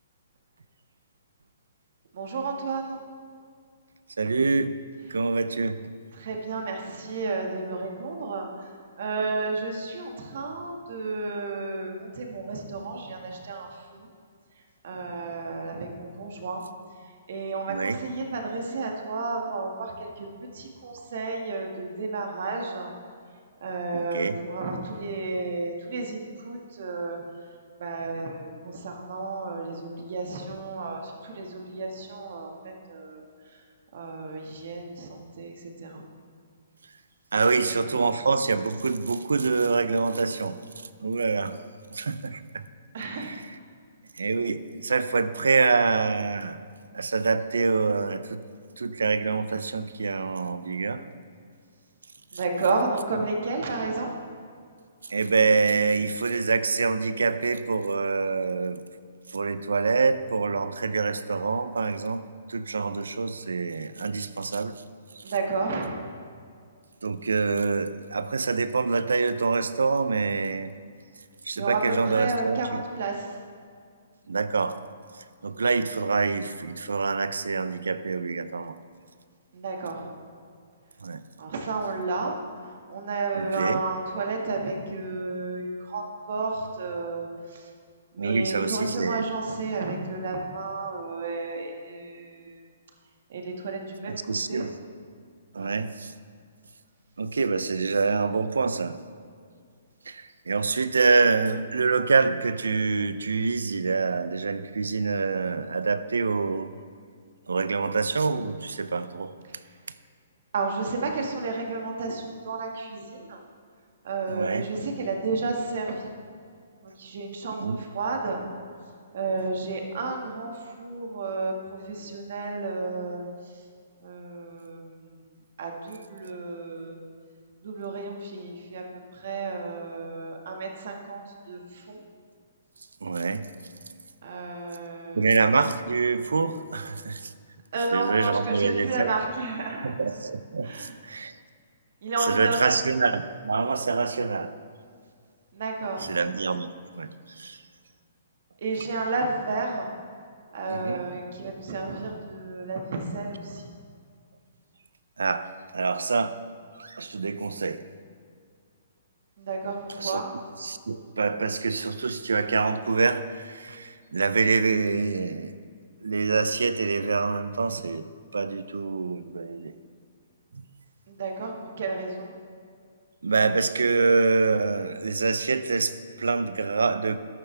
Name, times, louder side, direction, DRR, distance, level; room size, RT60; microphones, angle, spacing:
voice 1, 2.1-3.0 6.1-14.1 14.8-16.6 17.3-22.9 23.6-27.2 27.8-33.2 33.9-36.0 42.9-43.3 52.3-54.1 65.2-66.0 71.6-73.3 79.5-80.1 81.4-82.4 82.9-87.6 88.1-92.6 93.3-94.6 95.5-95.7 110.5-113.4 114.0-116.1 116.8-118.5 119.1-123.3 124.0-125.1 125.6-127.0 127.6-132.0 134.2-135.5 137.7-140.0 140.6-141.0 142.0-142.6 145.5-146.1 148.6-149.9 150.5-153.6 159.4-160.3 171.1-172.3, right 3 dB, 65° right, 2 dB, 1.8 m, -32 dB
voice 2, 4.2-4.8 5.1-5.9 17.7-18.0 23.9-24.4 37.3-40.6 41.0-41.6 41.9-42.6 43.2-43.6 44.1-46.6 46.9-48.4 48.8-51.0 53.1-53.2 55.1-58.8 59.3-62.2 62.5-64.7 65.1-65.2 67.0-70.7 71.4-72.8 74.3-74.8 75.4-78.8 81.0-81.2 82.3-82.4 83.3-83.8 88.2-89.2 94.1-94.7 95.5-96.1 97.2-99.0 100.1-106.7 107.5-109.3 114.3-114.7 117.6-117.8 133.0-133.5 135.1-137.3 137.9-139.1 139.8-141.3 142.2-144.5 146.0-146.7 147.0-147.6 150.7-151.1 155.2-156.4 156.8-157.8 160.0-160.2 160.6-165.5 166.0-169.7 170.5-170.6 173.2-177.2, right 4 dB, 90° right, 13 dB, 0.6 m, -26 dB
13.0 x 10.5 x 3.4 m, 2.1 s
hypercardioid pair, 140°, 0 cm